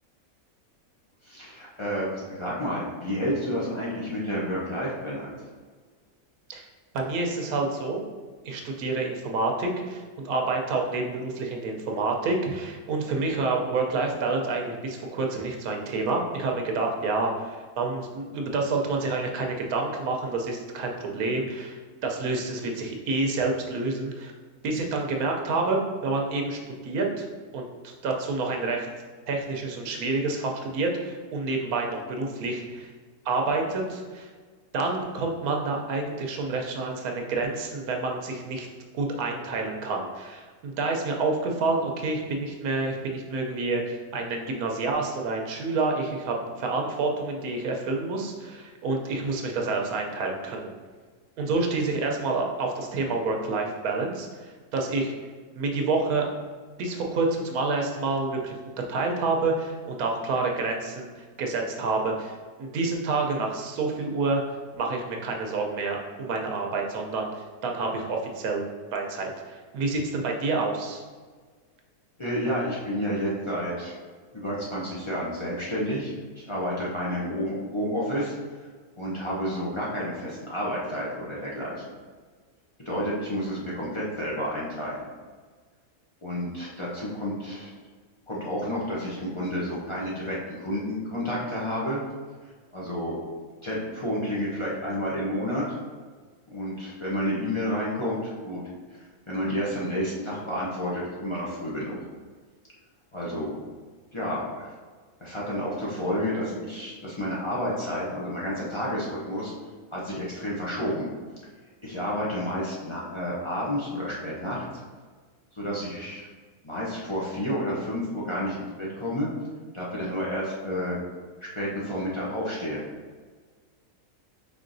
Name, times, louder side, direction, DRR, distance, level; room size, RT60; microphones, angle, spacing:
voice 1, 1.2-5.3 72.2-74.0 74.3-78.3 79.0-81.8 82.8-85.1 86.2-87.7 88.3-92.0 92.7-93.1 93.6-95.6 96.5-98.6 98.9-102.0 103.1-103.5 104.1-104.7 105.2-109.5 109.9-111.1 111.8-114.6 115.6-116.3 116.6-119.3 119.7-121.0 121.4-122.8, equal, 35° left, -6 dB, 0.5 m, -30 dB
voice 2, 6.9-8.0 8.4-24.3 24.6-27.2 27.5-28.9 29.3-32.9 33.2-34.3 34.7-38.7 38.9-50.7 51.4-54.3 54.7-55.1 55.5-56.3 56.8-58.6 58.9-61.1 61.4-64.4 64.7-68.6 68.9-71.0, right 3 dB, 80° right, 1 dB, 1.2 m, -28 dB
5.5 x 3.5 x 2.6 m, 1.5 s
omnidirectional pair, 1.6 m